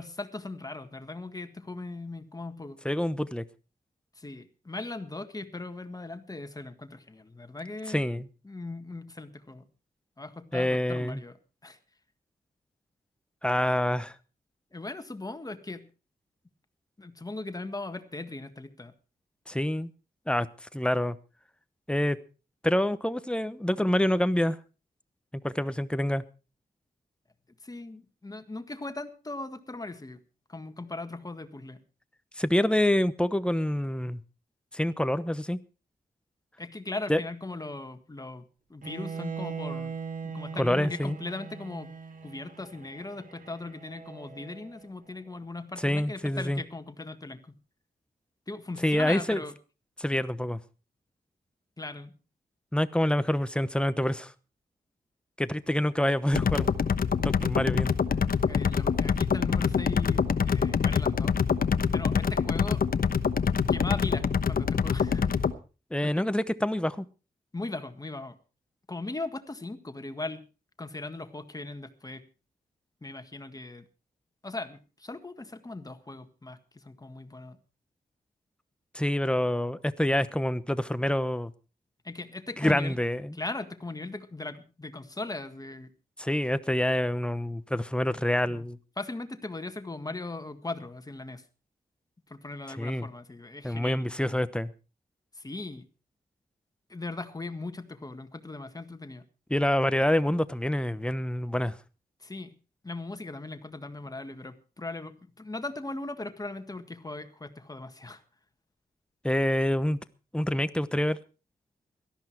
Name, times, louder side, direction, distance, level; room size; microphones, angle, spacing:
voice 1, 0.0-2.8 4.1-8.0 8.4-9.6 10.2-11.4 11.6-11.8 14.7-15.9 17.0-18.9 27.6-30.2 30.5-31.8 36.6-38.4 38.7-39.9 40.2-41.9 42.2-47.5 48.5-49.5 51.8-52.1 58.4-61.4 61.9-62.8 63.4-65.4 66.0-66.2 67.5-68.3 68.9-70.4 70.8-72.2 73.0-73.8 74.4-77.6 82.0-83.0 83.3-85.9 88.4-88.6 89.0-91.4 92.3-94.0 95.3-95.8 96.9-99.2 102.2-102.5 102.8-108.2, left 2 dB, 25° left, 1.7 m, -39 dB
voice 2, 2.8-3.4 7.9-8.3 10.5-11.2 13.4-14.1 19.5-19.9 20.3-20.5 20.7-21.2 21.9-22.2 22.6-24.6 25.3-26.2 32.4-34.2 34.7-35.6 37.1-37.2 40.6-41.2 45.8-46.6 48.8-49.4 50.0-50.6 52.7-54.3 55.4-56.7 57.2-57.9 65.9-67.1 78.9-81.5 82.6-83.3 86.2-88.8 92.8-93.1 93.6-94.7 99.5-101.8 109.2-110.0 110.3-111.2, left 1 dB, 5° left, 0.9 m, -27 dB
Bowed string instrument, 38.8-44.9, right 5 dB, 55° right, 1.8 m, -40 dB
sound 1, 56.3-65.5, left 6 dB, 65° left, 1.1 m, -25 dB
18.0 x 13.5 x 4.5 m
wide cardioid pair, 105°, 16 cm